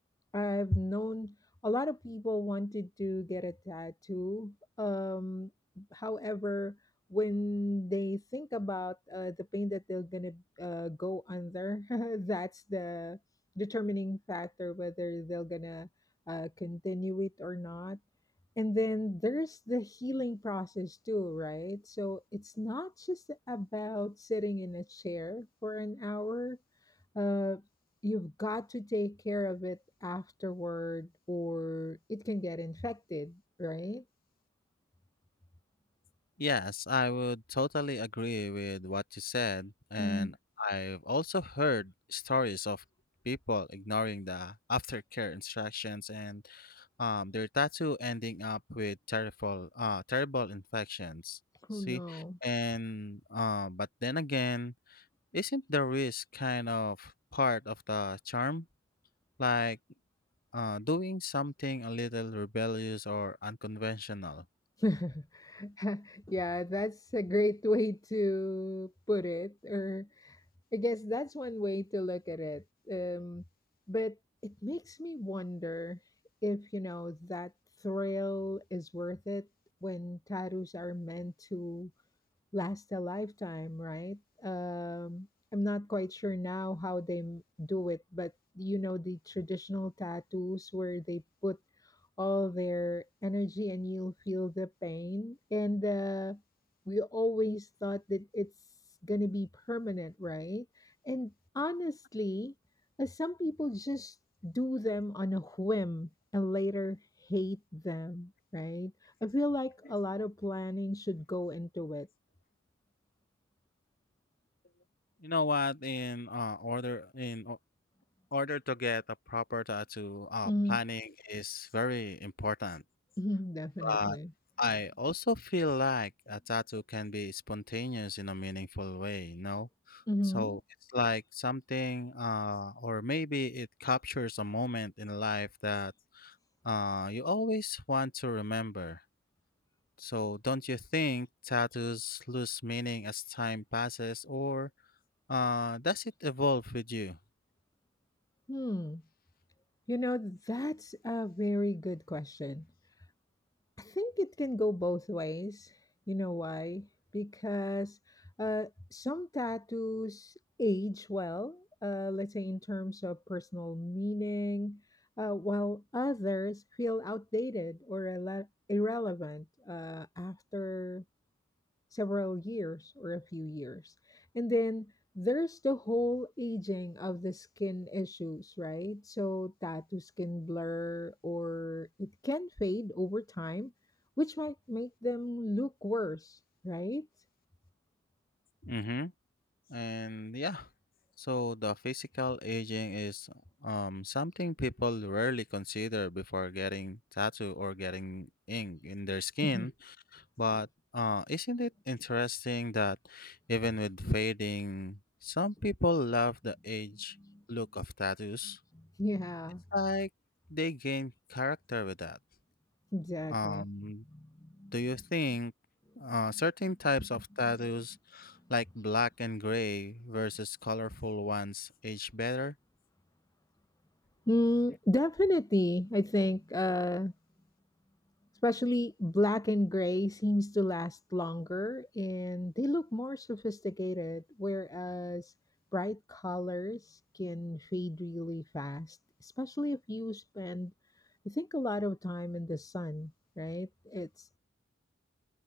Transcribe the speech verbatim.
I've known a lot of people wanted to get a tattoo. Um, however, when they think about uh, the pain that they're gonna uh, go under, that's the determining factor whether they're gonna uh, continue it or not. And then there's the healing process too, right? So it's not just about sitting in a chair for an hour. uh, you've got to take care of it afterward, or it can get infected, right? Yes, I would totally agree with what you said, and Mhm. I've also heard stories of people ignoring the aftercare instructions and um, their tattoo ending up with terrible, uh, terrible infections. Oh See, no. and uh, but then again, isn't the risk kind of part of the charm? Like uh, doing something a little rebellious or unconventional. Yeah, that's a great way to put it. Or I guess that's one way to look at it. Um, but it makes me wonder if, you know, that thrill is worth it when tattoos are meant to last a lifetime, right? Um, I'm not quite sure now how they m- do it, but you know, the traditional tattoos where they put all their energy and you'll feel the pain. And uh, we always thought that it's going to be permanent, right? And honestly, uh, some people just do them on a whim and later hate them, right? I feel like a lot of planning should go into it. You know what? In uh, order in o- order to get a proper tattoo, uh, Mhm. planning is very important. Mhm, But definitely. I also feel like a tattoo can be spontaneous in a meaningful way, you know? Mhm. So it's like something, uh, or maybe it captures a moment in life that uh, you always want to remember. So don't you think tattoos lose meaning as time passes, or uh, does it evolve with you? Hmm. You know, that's a very good question. I think it can go both ways. You know why? Because uh, some tattoos age well, uh, let's say in terms of personal meaning, uh, while others feel outdated or irre- irrelevant uh, after several years or a few years. And then there's the whole aging of the skin issues, right? So tattoos can blur or it can fade over time, which might make them look worse, right? Mm-hmm. And yeah, so the physical aging is um something people rarely consider before getting tattoo or getting ink in their skin. But uh, isn't it interesting that even with fading, some people love the age look of tattoos? Yeah, It's like they gain character with that. exactly. Um, do you think uh, certain types of tattoos, like black and gray versus colorful ones, age better? Mm, definitely, I think, uh, especially black and gray seems to last longer and they look more sophisticated, whereas bright colors can fade really fast, especially if you spend, I think, a lot of time in the sun, right? It's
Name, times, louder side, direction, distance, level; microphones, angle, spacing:
voice 1, 0.3-1.3 1.6-5.5 5.8-6.8 7.1-13.2 13.6-15.9 16.3-18.0 18.6-26.6 26.9-27.6 28.0-34.0 40.0-40.3 51.7-52.4 64.8-70.4 70.7-73.4 73.9-74.2 74.4-76.0 76.4-77.5 77.8-79.5 79.8-81.9 82.5-85.3 85.5-96.4 96.9-98.5 99.0-102.5 103.0-104.2 104.4-112.1 120.4-120.8 123.2-124.3 130.1-130.6 148.5-149.0 149.9-152.7 153.8-156.9 157.1-171.0 171.9-183.7 184.2-187.1 199.4-199.7 207.2-207.4 208.7-209.6 212.9-213.6 214.1-214.7 224.3-227.1 228.4-235.3 235.7-240.7 241.2-244.4, left 1 dB, 15° left, 0.8 m, -34 dB
voice 2, 36.4-42.8 43.2-51.4 51.7-55.0 55.3-58.7 59.4-59.8 60.5-64.4 115.2-117.6 118.3-122.8 123.8-124.2 124.6-130.0 130.3-130.6 130.9-136.3 136.6-139.0 140.0-144.7 145.3-147.2 188.7-189.1 189.7-190.7 191.2-193.3 193.6-200.7 200.9-207.2 207.5-208.6 209.7-210.1 210.5-212.2 213.3-214.0 214.7-215.5 216.0-222.5, left 3 dB, 45° left, 4.6 m, -33 dB
head